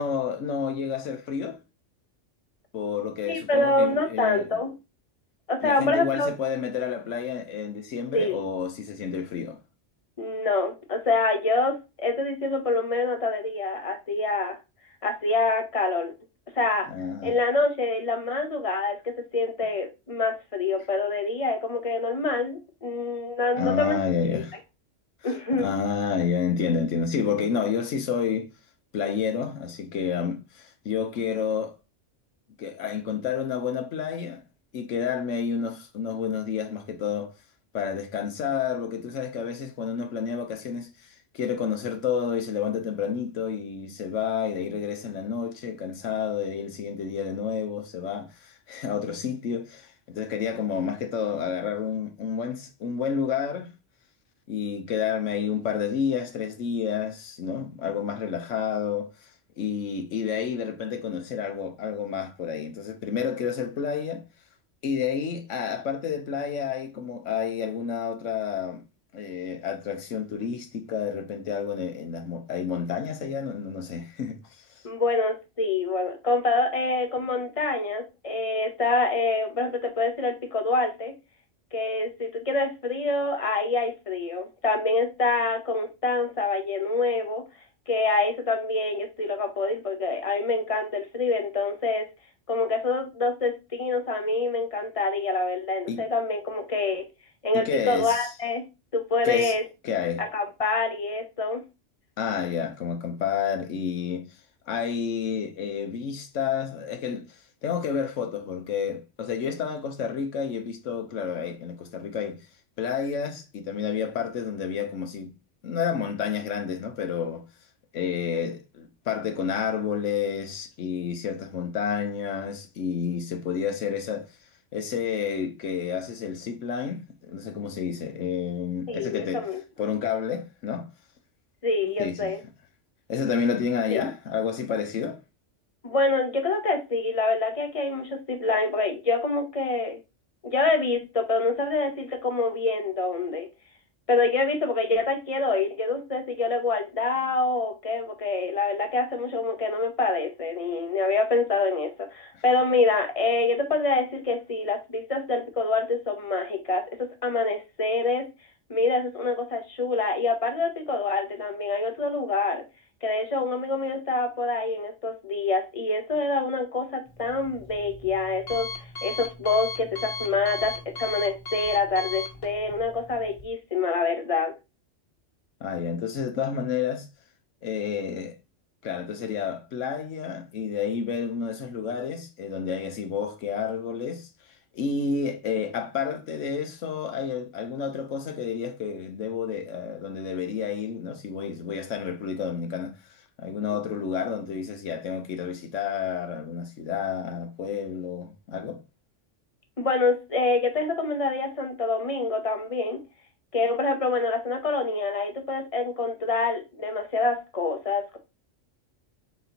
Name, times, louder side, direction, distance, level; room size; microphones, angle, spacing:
voice 1, 0.0-1.6 2.7-4.4 5.6-9.6 16.9-17.4 23.5-24.6 25.2-28.5 28.9-31.7 32.6-34.4 34.7-37.3 37.7-53.7 54.5-59.1 59.6-64.2 64.8-68.8 69.1-74.4 95.9-96.0 97.5-98.3 99.2-99.5 99.8-100.2 102.2-104.3 104.7-107.3 107.6-112.4 112.8-115.3 115.6-117.4 117.9-124.3 124.7-129.5 129.8-130.9 132.0-132.3 133.1-135.2 152.3-152.4 175.6-177.1 177.6-178.3 178.8-184.3 184.7-193.0 193.4-198.8, left 7 dB, 85° left, 1.1 m, -30 dB
voice 2, 3.3-4.7 5.5-6.3 8.1-8.4 10.2-14.6 15.0-16.1 16.6-16.9 17.2-24.0 25.2-25.7 74.8-81.1 81.7-87.4 87.9-92.1 92.5-97.0 97.4-98.6 98.9-99.6 100.2-101.6 128.9-129.6 131.6-132.4 133.9-134.0 135.8-140.0 140.4-143.5 144.1-158.2 158.7-162.6 163.0-168.7 169.0-170.7 171.0-174.5 199.8-203.0 203.5-208.2, left 3 dB, 35° left, 0.7 m, -26 dB
Alarm, 167.1-173.5, left 4 dB, 55° left, 1.3 m, -37 dB
4.2 x 4.0 x 2.8 m
omnidirectional pair, 1.3 m